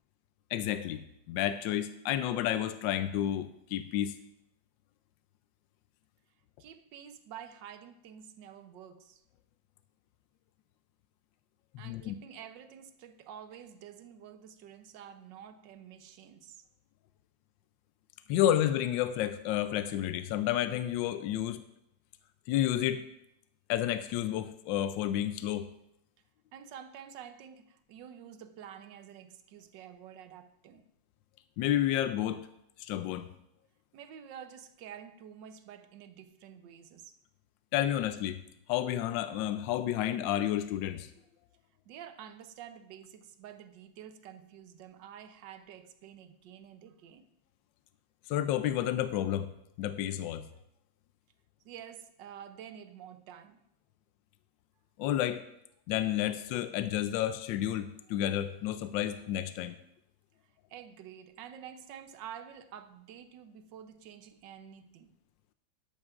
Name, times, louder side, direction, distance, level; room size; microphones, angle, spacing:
voice 1, 0.5-1.0 1.3-4.1 11.8-12.1 18.3-21.6 22.5-23.0 23.7-25.7 31.6-32.5 32.8-33.3 37.7-38.4 38.7-41.1 48.3-49.5 49.8-50.4 55.0-55.4 55.9-59.7, left 12 dB, 80° left, 1.3 m, -30 dB
voice 2, 6.6-9.2 11.8-16.6 26.5-30.8 33.9-37.1 41.9-47.3 51.6-53.7 60.7-65.2, right 9 dB, 75° right, 1.4 m, -49 dB
12.5 x 11.0 x 2.5 m
omnidirectional pair, 2.0 m